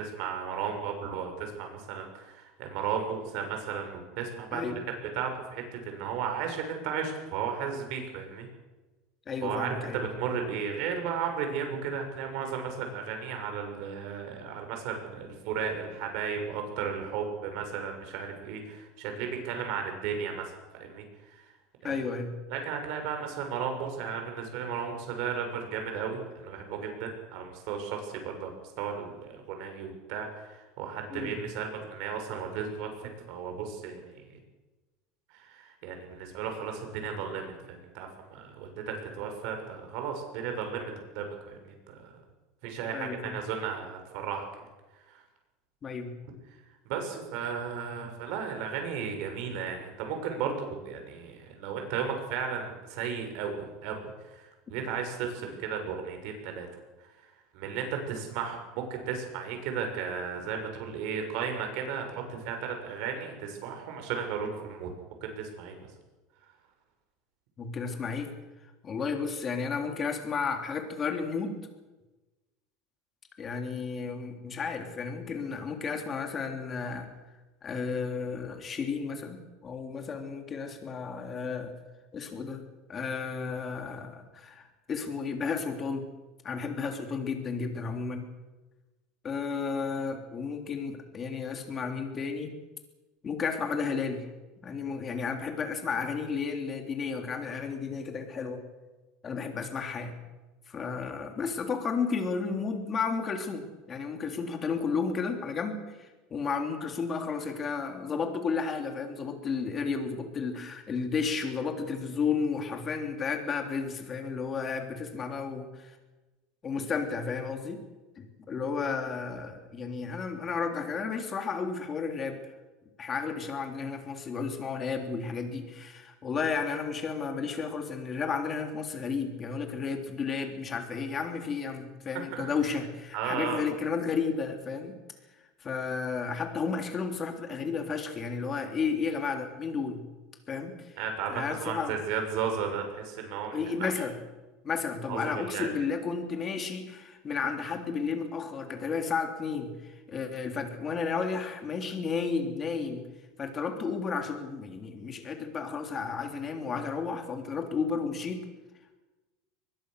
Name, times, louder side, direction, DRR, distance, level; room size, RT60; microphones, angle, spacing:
voice 1, 0.0-4.6 5.1-8.5 9.4-21.0 21.4-21.5 21.8-22.0 22.5-34.3 35.3-42.1 42.6-44.5 45.1-45.2 46.8-54.0 54.3-56.7 57.5-64.9 65.2-65.8 132.1-132.5 133.1-133.6 141.0-143.6 145.1-145.7, right 6 dB, 60° right, 5 dB, 6.5 m, -34 dB
voice 2, 9.3-10.0 21.8-22.3 31.1-31.4 42.9-43.4 45.8-46.1 67.6-68.3 68.8-71.6 73.4-77.1 77.6-81.7 82.1-82.6 82.9-86.1 86.4-88.3 89.2-92.6 93.2-94.3 94.6-98.6 99.2-100.1 100.7-115.9 116.6-117.8 118.2-122.4 123.0-134.9 135.6-140.0 140.5-140.9 141.3-142.0 143.5-144.2 144.6-153.0 153.4-158.4, left 5 dB, 25° left, 4 dB, 3.4 m, -33 dB
23.5 x 20.5 x 6.7 m, 1.1 s
supercardioid pair, 155°, 0 cm